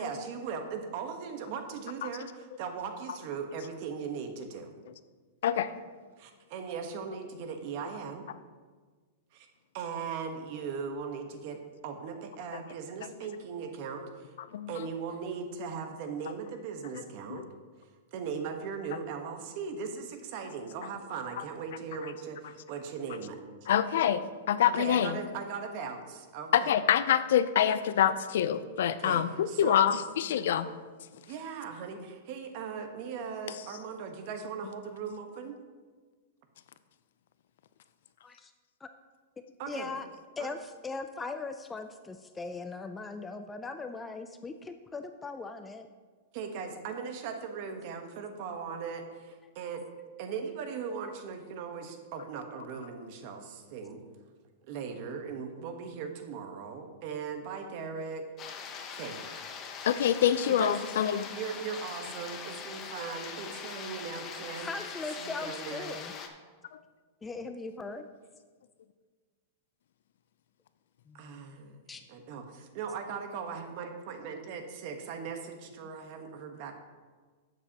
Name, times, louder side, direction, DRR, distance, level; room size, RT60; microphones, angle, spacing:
voice 1, 0.0-4.7 6.2-8.3 9.3-9.5 9.7-14.3 14.7-17.4 18.1-23.4 24.7-26.7 29.0-29.8 31.3-35.6 39.6-39.9 40.4-40.5 46.3-49.8 50.2-54.0 54.7-58.3 58.9-59.2 60.5-60.8 61.3-64.7 65.2-65.9 71.1-71.8 72.1-76.7, right 6 dB, 45° right, 5 dB, 1.1 m, -39 dB
voice 2, 23.7-25.2 26.5-30.7 59.9-61.3 66.7-66.8, left 9 dB, 70° left, 13 dB, 0.5 m, -26 dB
voice 3, 39.7-40.1 40.4-45.9 64.5-66.1 67.2-68.1 71.1-71.4 71.9-72.0 72.3-72.4, left 3 dB, 10° left, 8 dB, 0.4 m, -39 dB
sound 1, 58.4-66.3, left 6 dB, 25° left, 0.8 m, -42 dB
11.5 x 8.0 x 2.9 m, 1.5 s
supercardioid pair, 155°, 0 cm